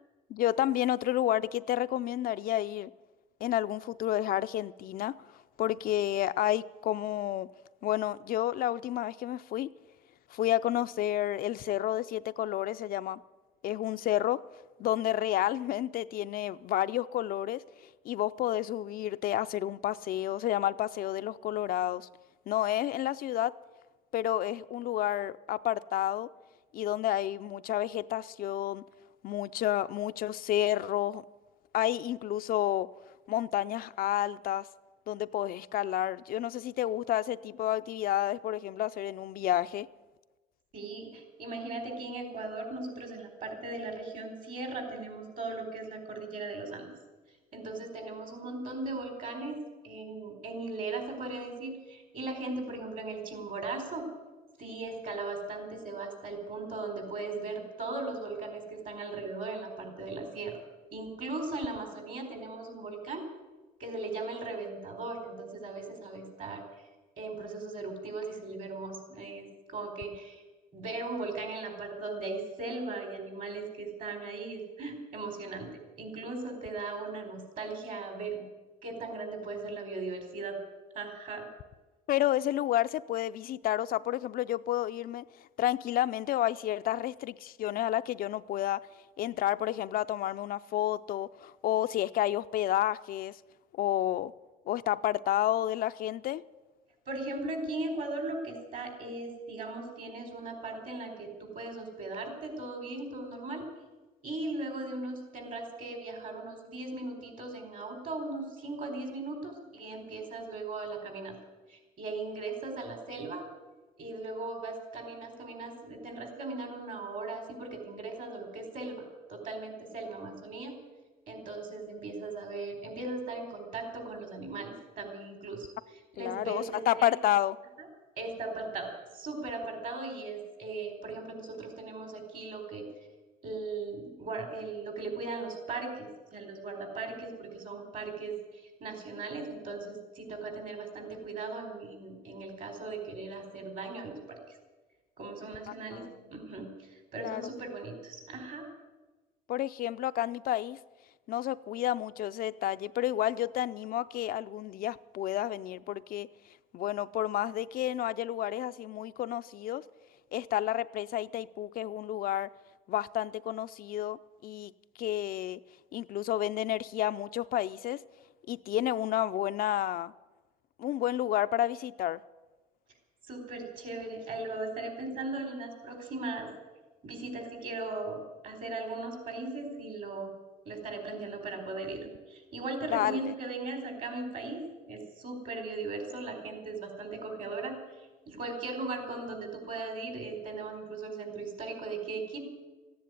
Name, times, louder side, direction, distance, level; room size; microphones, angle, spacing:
voice 1, 0.3-2.9 3.4-5.2 5.6-7.5 7.8-9.7 10.3-13.2 13.6-14.4 14.8-17.6 18.0-22.1 22.5-23.5 24.1-26.3 26.7-28.8 29.2-31.2 31.7-32.9 33.3-34.7 35.1-39.9 82.1-85.2 85.6-88.9 89.2-93.4 93.8-94.3 94.7-96.4 126.2-127.6 145.9-146.1 147.2-147.4 149.5-150.8 151.3-156.3 156.7-159.8 160.3-162.5 162.9-164.7 165.0-165.6 165.9-168.0 168.5-170.1 170.8-172.2 182.9-183.3, left 13 dB, 60° left, 0.4 m, -30 dB
voice 2, 40.7-46.9 47.5-49.6 49.8-54.0 54.6-60.6 60.9-63.2 63.8-66.6 67.2-70.4 70.7-75.7 76.0-78.4 78.8-80.6 80.9-81.5 97.1-103.6 104.2-111.3 111.7-113.5 114.0-120.7 121.3-125.7 126.2-127.1 127.8-127.9 128.2-132.8 133.4-144.6 145.2-146.0 146.3-148.7 173.2-176.5 177.0-180.3 180.6-192.5, right 3 dB, 55° right, 4.3 m, -38 dB
14.5 x 10.5 x 9.6 m
cardioid pair, 110°, 17 cm